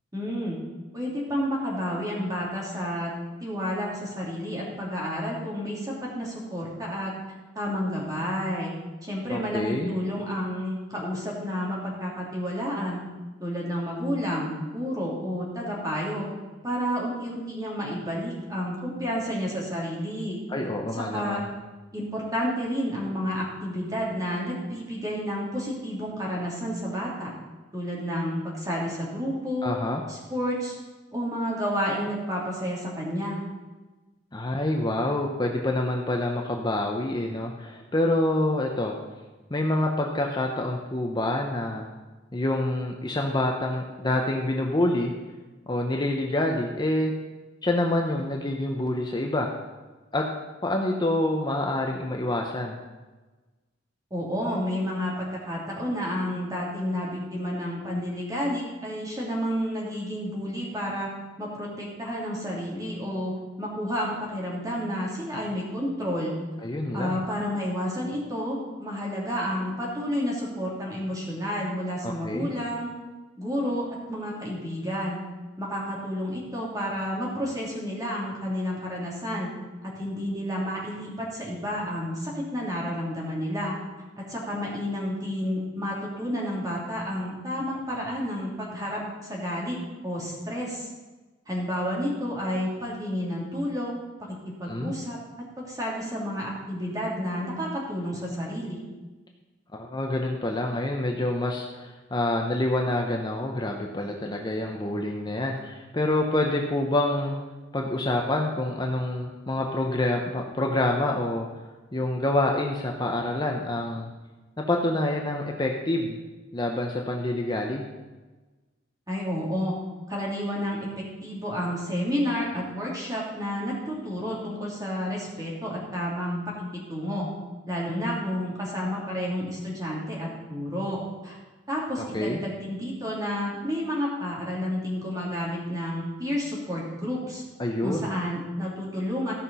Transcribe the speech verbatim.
Hmm, pwede pang makabawi ang bata sa tiwala sa sarili at pag-aaral kung may sapat na suporta at tamang gabay. Siyempre, malaking Okay. tulong ang kausap na mapagkakatiwalaan tulad ng magulang, guro o tagapayo para unti-unti niyang maibalik ang kumpiyansa niya sa sarili. Ay, oo nga naman. Saka, importante rin ang mga aktibidad na nagbibigay ng positibong karanasan sa bata tulad ng pagsali sa grupo, Aha. sports, o mga gawaing nagpapasaya sa kanya. Ay, wow! Puwede pa naman pala makabawi, eh, 'no? Pero eto, may mga pagkakataon po ba na yung isang batang dating binubully o nililigali, eh, siya naman yung nagiging bully sa iba? At paano ito maaaring maiwasan? Oo, may mga pagkakataon na ang dating nabiktima ng panliligalig ay siya namang nagiging bully para maprotektahan ang sarili o makuha ang pakiramdam na sila ay may kontrol. Ayun lang. Ah, para maiwasan ito, mahalaga ang patuloy na suportang emosyonal mula sa Okay. magulang, guro at mga kaibigan. Makakatulong ito para maproseso nila ang kanilang karanasan at hindi nila mailipat sa iba ang sakit na nararamdaman nila. At saka mainam din matutunan ng bata ang tamang paraan ng pagharap sa galit o stress. Halimbawa nito ay paghingi ng tulong, Hmm. pakikipag-usap at pagsali sa mga aktibidad na nakakatulong sa sarili. Ah, gano'n pala. Ngayon medyo mas, ah, naliwanagan ako. Grabe pala talaga 'yang bullying na 'yan. Pero puwede po bang pag-usapan kung anong mga programa programa o yung gawain sa paaralan ang napatunayan ng effective laban sa panliligalig? Ay oo, karaniwan ng epektibo ang seminar at workshop na nagtuturo tungkol sa respeto at tamang pakikitungo, lalo na kung kasama parehong estudyante at guro. Tapos Okay. idagdag din dito na may mga paaralan ding gumagamit ng peer support groups kung Ayun. saan natutulungan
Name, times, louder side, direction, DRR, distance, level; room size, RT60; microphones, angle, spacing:
voice 1, 0.1-0.6 0.9-3.1 3.4-5.9 6.1-7.1 7.5-8.7 9.0-13.0 13.4-16.3 16.6-20.4 20.9-21.4 21.9-27.3 27.7-29.7 30.1-30.7 31.1-33.4 54.1-61.1 61.4-66.3 66.9-72.9 73.4-75.2 75.6-79.5 79.8-83.8 84.2-89.8 90.0-90.9 91.5-94.0 94.3-95.2 95.6-98.8 119.1-119.8 120.1-127.3 127.7-131.4 131.7-137.4 137.8-139.3, equal, 20° right, -4 dB, 3.2 m, -30 dB
voice 2, 9.3-9.9 20.5-21.5 29.6-30.0 34.3-39.0 39.5-41.9 42.3-45.1 45.7-47.1 47.6-49.5 50.1-50.2 50.6-52.8 66.6-67.2 72.0-72.5 94.6-94.9 99.7-107.4 107.7-111.5 111.9-114.1 114.6-116.2 116.5-117.9 132.0-132.4 137.6-138.1, left 1 dB, 25° left, 1 dB, 0.8 m, -27 dB
15.0 x 6.0 x 5.6 m, 1.2 s
head